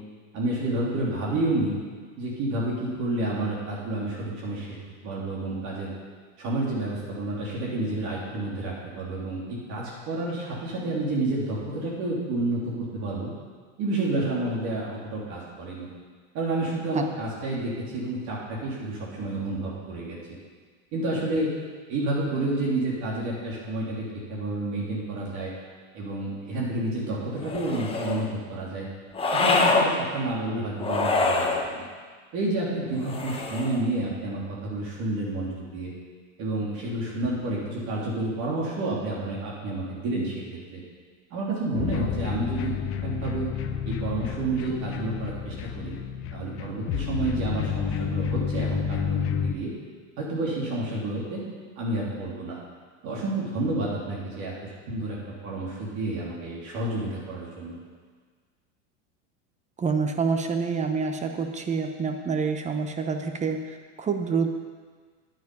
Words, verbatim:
আমি আসলে এভাবে করে ভাবিওনি যে কীভাবে কী করলে আমার কাজগুলো আমি সঠিক সময়ে শেষ করতে পারবো এবং কাজের সময়ের যে ব্যবস্থাপনাটা সেটাকে নিজের আয়ত্তের মধ্যে রাখতে পারবো এবং এই কাজ করার সাথে, সাথে আমি যে নিজের দক্ষতাটাকেও একটু উন্নত করতে পারবো, এই বিষয়গুলো আসলে আমার মধ্যে অতটাও কাজ করেনি। কারণ আমি শুধু আমার কাজটাই দেখেছি এবং চাপটাকেই শুধু সবসময় অনুভব করে গেছি। কিন্তু আসলে এইভাবে করেও যে নিজের কাজের একটা সময়টাকে ঠিকঠাকভাবে মেইনটেইন করা যায় এবং এখান থেকে নিজের দক্ষতাটাকেও অনুভব করা যায়, কথা না বললে হয়তো বলা যাচ্ছে না। এই যে আপনি দীর্ঘক্ষণ সময় নিয়ে আপনি আমার কথাগুলো শুনলেন মনোযোগ দিয়ে এবং সেগুলো শোনার পরে কিছু কার্যকরী পরামর্শও আপনি আপনি আপনি আমাকে দিলেন সেক্ষেত্রে। আমার কাছে মনে হচ্ছে আমি যদি ঠিকঠাকভাবে এই পরামর্শ অনুযায়ী কাজগুলো করার চেষ্টা করি, তাহলে পরবর্তী সময়ে যে আমার সমস্যাগুলো হচ্ছে এখন কাজগুলো করতে গিয়ে হয়তোবা সেই সমস্যাগুলোতে আমি আর পড়বো না। তো অসংখ্য ধন্যবাদ আপনাকে যে এত সুন্দর একটা পরামর্শ দিয়ে আমাকে সহযোগিতা করার জন্য। কোনো সমস্যা নেই। আমি আশা করছি আপনি আপনার এই সমস্যাটা থেকে খুব দ্রুত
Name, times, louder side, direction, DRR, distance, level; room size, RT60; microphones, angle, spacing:
voice 1, 0.3-1.8 2.2-4.7 5.0-5.9 6.4-13.3 13.8-15.9 16.3-20.2 20.9-21.5 21.9-25.5 25.9-28.9 29.3-31.9 32.3-35.9 36.4-40.8 41.3-42.7 43.0-43.5 43.8-46.0 46.3-49.2 49.4-49.7 50.2-51.4 51.8-52.6 53.0-55.2 55.4-57.8, right 2 dB, 50° right, -5 dB, 3.2 m, -30 dB
sliding glass on wood, 27.4-28.3 29.1-29.9 30.8-31.7 33.0-33.8, left 3 dB, 15° left, 1.1 m, -25 dB
sound 1, 41.7-49.5, left 7 dB, 35° left, 0.8 m, -30 dB
voice 2, 59.8-64.5, right 5 dB, 20° right, 5 dB, 0.9 m, -27 dB
9.7 x 9.5 x 5.5 m, 1.5 s
supercardioid pair, 125°, 37 cm